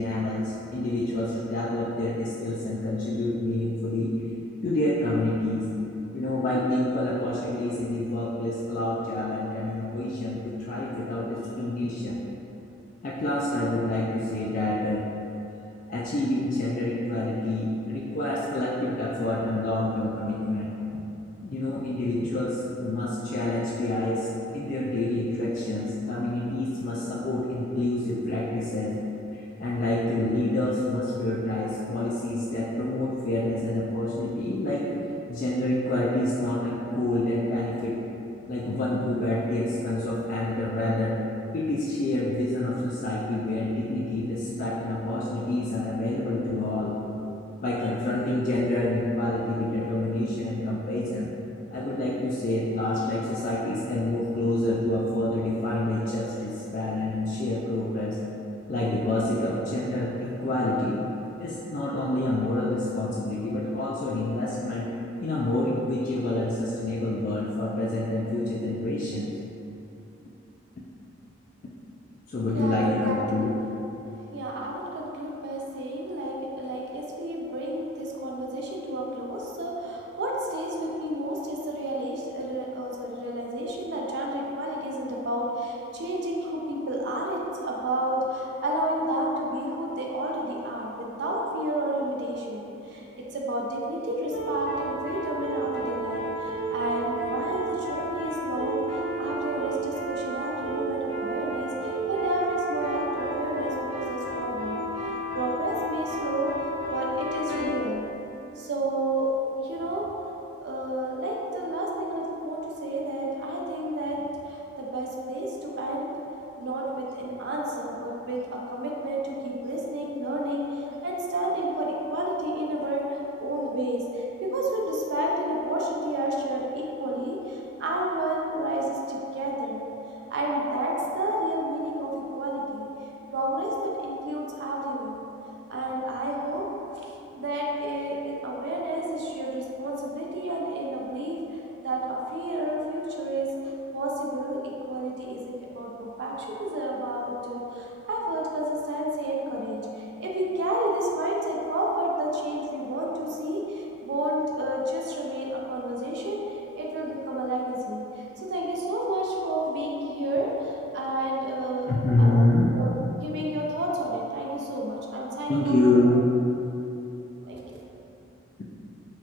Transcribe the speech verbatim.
animals, individuals to develop their skills and contribute meaningfully to their communities. You know, while equal opportunities in the workplace allow talent and innovation to thrive without discrimination. At last, I would like to say that uh, achieving gender equality requires collective effort and long-term commitment. You know, individuals must challenge bias in their daily interactions, communities must support inclusive practices, and like the leaders must prioritize policies that promote fairness and opportunity. Like gender equality is not a goal that benefit like one group at the expense of another, rather it is shared vision of society where dignity, respect, and opportunities are available to all. By confronting gender inequality with determination and compassion, I would like to say at last like societies can move closer to a further defined by justice, balance, and shared progress. Like diversity of gender equality is not only a moral responsibility but also an investment in a more equitable and sustainable world for present and future generations. So would you Yeah, I like to would conclude? conclude. Yeah, I would conclude by saying, like, like as we bring this conversation to a close, so what stays with me most is the realization, uh, sorry, realization that gender equality isn't about changing who people are. It's about allowing them to be who they already are without fear or limitation. It's about dignity, respect, and freedom in everyday life. And while the journey is long, every honest discussion, every moment of awareness, and every small act of fairness moves us forward. Progress may slow, but it is real. So, you know, uh, like the last thing I want to say that I think that the best place to end not with an answer but with a commitment to keep listening, learning, and standing for equality in our own ways. Because when respect and opportunity are shared equally, everyone rises together. And that's the real meaning of equality, progress that includes everyone. And I hope that in awareness is shared responsibility and in a belief that a fairer future is possible. Equality isn't about perfection, it's about uh, effort, consistency, and courage. If we carry this mindset forward, the change we want to see won't uh, just remain a conversation, it will become a legacy. So, thank you so much for being here and uh, uh, Mhm. giving your thoughts on it. Thank you so much. I'm signing Thank off now. you. Thank you.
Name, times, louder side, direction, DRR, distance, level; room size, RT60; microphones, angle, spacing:
voice 1, 0.0-4.1 4.6-5.7 6.1-12.2 13.0-15.0 15.9-20.7 21.4-24.3 24.5-29.0 29.3-34.9 35.3-38.0 38.5-41.2 41.5-47.0 47.6-51.3 51.7-58.2 58.7-61.0 61.4-64.9 65.2-69.3 72.3-73.6 161.9-162.7 165.5-166.3, left 1 dB, 45° left, -6 dB, 0.3 m, -27 dB
voice 2, 72.5-73.5 74.3-101.7 102.1-104.8 105.3-106.6 106.9-108.0 108.6-109.3 109.6-110.1 110.6-116.1 116.6-129.9 130.3-132.9 133.3-135.3 135.7-136.7 137.0-141.4 141.8-143.5 143.9-149.8 150.2-161.9 162.2-162.4 162.7-162.9 163.2-165.7 167.4-167.8, right 1 dB, 60° right, -2 dB, 0.5 m, -30 dB
sound 1, 94.3-107.7, right 2 dB, 75° left, 1.5 m, -32 dB
4.4 x 2.3 x 2.9 m, 2.9 s
head